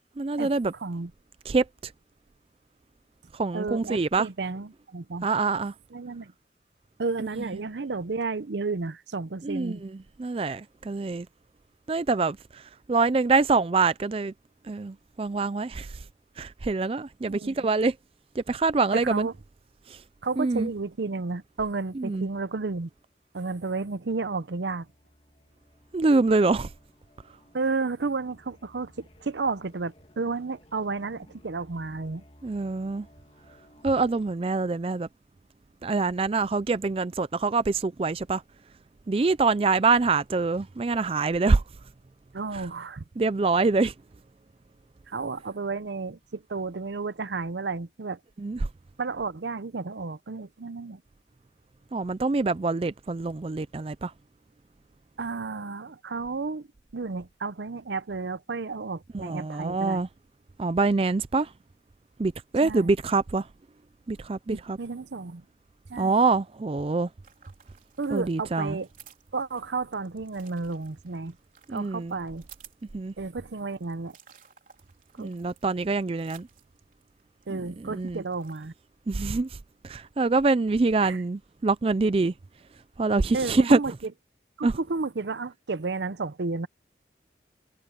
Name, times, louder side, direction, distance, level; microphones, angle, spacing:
voice 1, 0.2-0.7 1.5-1.9 3.3-4.3 5.2-5.7 7.4-7.6 9.4-11.3 11.9-14.3 14.6-16.1 16.4-18.0 18.3-19.3 19.9-20.0 20.4-20.7 21.9-22.3 25.9-26.7 32.4-33.1 33.8-35.1 35.8-38.4 39.1-41.6 42.5-42.7 43.2-43.9 48.4-48.7 51.9-54.1 59.1-60.1 60.6-61.5 62.2-63.5 64.1-64.8 66.0-67.1 68.1-68.8 71.7-72.2 72.9-73.1 75.2-76.5 77.5-78.2 79.1-79.6 79.8-82.3 83.0-83.8 84.6-84.8, right 3 dB, 30° right, 0.4 m, -25 dB
voice 2, 3.5-5.3 5.9-6.3 7.0-9.8 17.3-17.6 19.1-19.3 20.2-22.9 23.3-24.9 27.5-32.2 42.3-43.0 45.1-48.2 49.0-51.0 55.2-56.7 56.9-60.0 62.6-62.9 64.5-65.4 65.9-66.2 68.0-68.9 69.3-71.4 71.7-72.4 73.2-74.2 75.2-75.3 77.5-78.7 81.0-81.2 83.3-83.9 84.6-86.7, right 4 dB, 75° right, 0.7 m, -32 dB
sound 1, 22.9-34.3, equal, 35° left, 2.5 m, -58 dB
sound 2, 67.2-77.4 77.8-78.7, right 9 dB, 45° right, 4.1 m, -55 dB
head